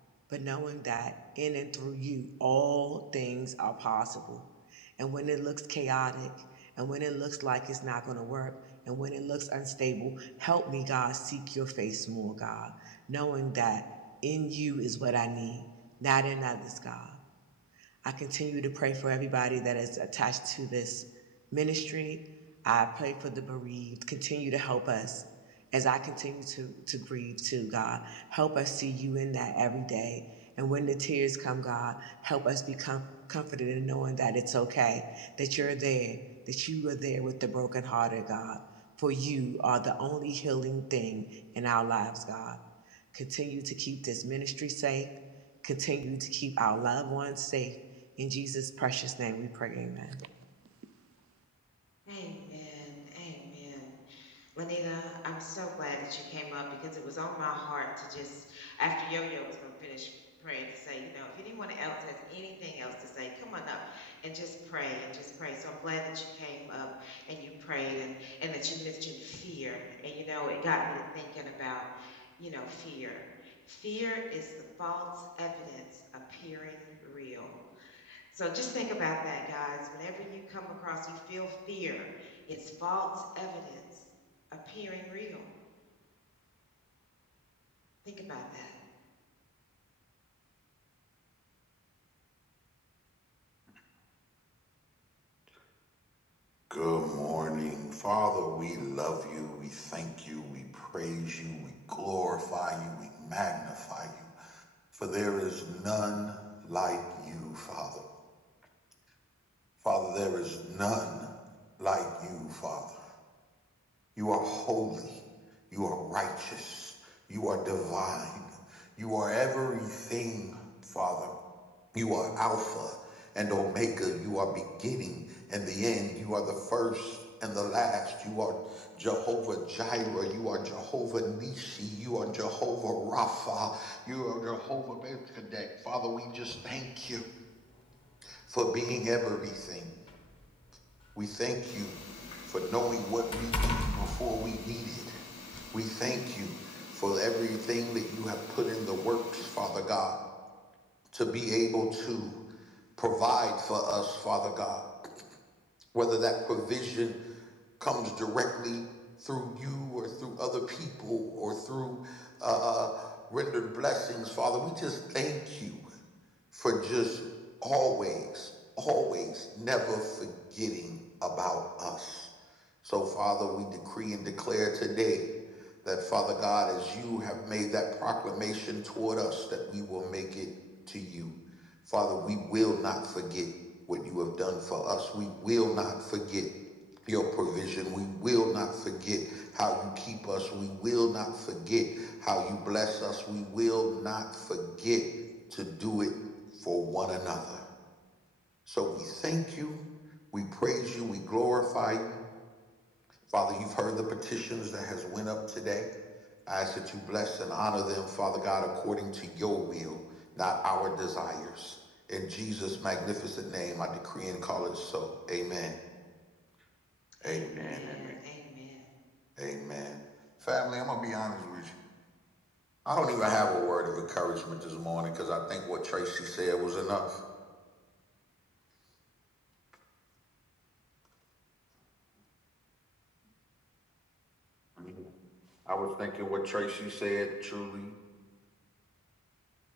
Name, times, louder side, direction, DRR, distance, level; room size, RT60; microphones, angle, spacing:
voice 1, 0.3-4.4 4.7-6.3 6.6-8.5 8.9-13.8 14.2-15.6 16.0-17.2 18.0-21.0 21.5-22.2 22.6-25.2 25.7-30.2 30.6-33.0 33.3-36.2 36.5-38.6 39.0-42.6 43.1-45.1 45.6-47.8 48.2-50.2, right 6 dB, 60° right, 13 dB, 0.3 m, -32 dB
voice 2, 52.1-60.1 60.4-74.5 74.8-84.0 84.7-85.5 88.0-88.7 217.2-218.9, left 2 dB, 55° left, 3 dB, 1.4 m, -39 dB
voice 3, 96.7-104.6 105.0-108.0 109.8-111.3 111.8-113.1 114.2-115.2 115.7-121.3 121.9-137.2 138.2-139.9 141.2-141.9 142.5-150.2 151.1-152.3 153.0-154.8 155.9-157.5 157.8-158.8 159.2-166.0 166.5-167.3 167.6-168.5 168.8-172.3 172.8-175.3 175.8-180.5 180.9-181.3 181.9-183.5 183.9-186.5 187.1-195.0 195.5-196.1 196.5-197.7 198.7-199.8 200.3-202.2 203.3-205.9 206.5-210.0 210.4-211.8 212.1-215.7 217.2-218.2 219.4-220.0 220.4-221.7 222.9-227.2 234.8-235.1 235.7-237.9, equal, ahead, 2 dB, 0.6 m, -33 dB
sound 1, 136.5-136.7 137.7-137.8 138.3-138.4 139.4-141.3 141.7-145.1 145.5-145.7, left 1 dB, 25° left, 0.9 m, -36 dB
sound 2, 141.7-149.7, left 3 dB, 80° left, 1.8 m, -47 dB
11.0 x 6.4 x 4.3 m, 1.5 s
head